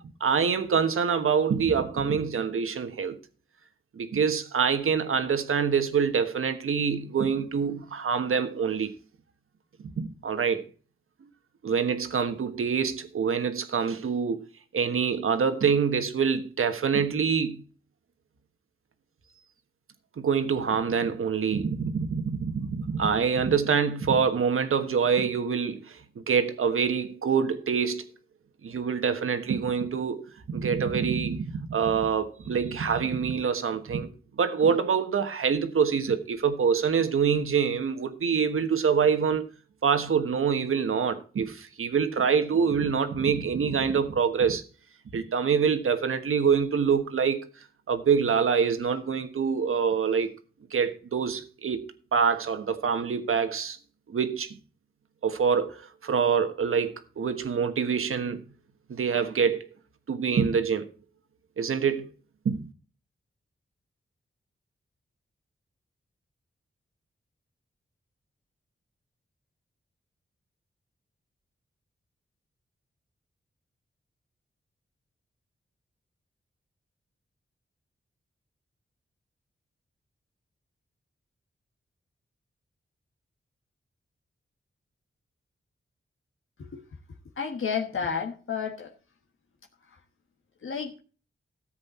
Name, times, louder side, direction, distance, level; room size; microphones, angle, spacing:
voice 1, 0.2-3.2 3.9-8.9 9.8-10.6 11.6-14.4 14.7-17.6 20.2-26.0 26.3-28.0 28.6-34.1 34.4-39.5 39.8-44.6 45.1-47.4 47.9-50.3 50.7-53.8 54.1-54.5 55.2-58.4 58.9-59.7 60.1-60.9 61.6-62.1 62.4-62.7, right 6 dB, 80° right, 1.4 m, -25 dB
voice 2, 87.4-88.9 90.6-90.9, left 6 dB, 75° left, 1.4 m, -31 dB
14.0 x 7.8 x 4.3 m
wide cardioid pair, 75°, 21 cm